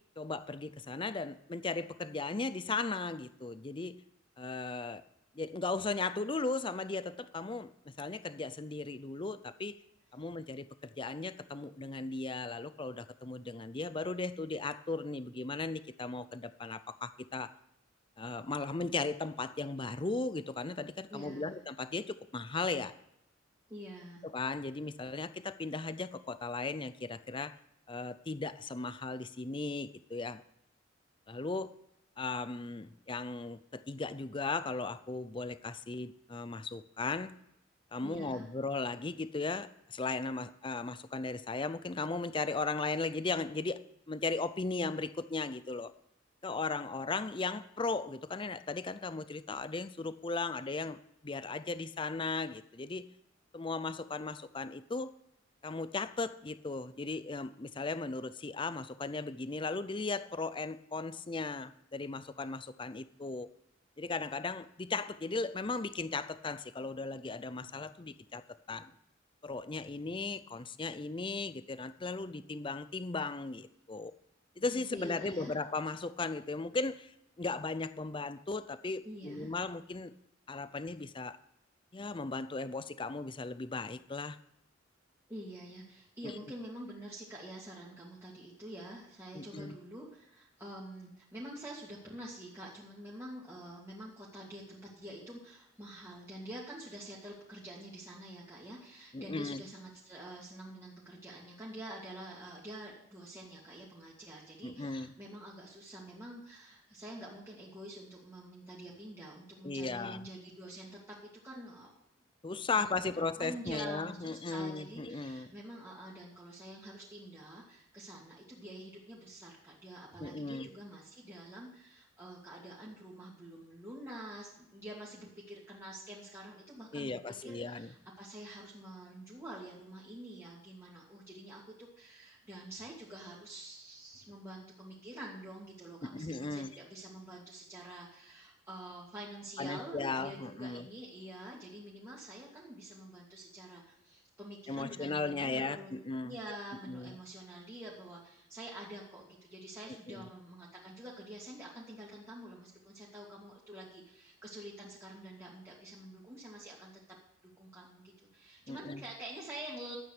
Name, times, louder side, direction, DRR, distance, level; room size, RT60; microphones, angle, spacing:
voice 1, 0.2-4.0 4.4-5.0 5.4-9.8 10.1-17.5 18.2-22.9 24.2-27.6 27.9-30.4 31.3-31.7 32.2-37.3 37.9-45.9 46.4-53.1 53.5-55.1 55.6-63.5 64.0-68.9 69.4-74.1 74.6-80.1 80.5-81.4 81.9-84.4 86.2-86.3 89.3-89.8 99.1-99.6 104.6-105.1 109.6-110.2 112.4-115.5 120.2-120.7 126.9-127.9 136.0-136.7 139.6-140.8 144.7-146.3 146.9-147.1 150.1-150.2 158.7-159.0, left 3 dB, 25° left, 14 dB, 0.5 m, -37 dB
voice 2, 21.1-21.5 23.7-24.2 38.0-38.5 74.5-74.6 74.9-75.6 79.0-79.5 85.3-111.2 111.4-111.9 112.7-146.0 146.2-157.2 157.6-160.0, right 1 dB, 15° right, -6 dB, 2.6 m, -47 dB
12.5 x 9.0 x 6.6 m, 0.82 s
head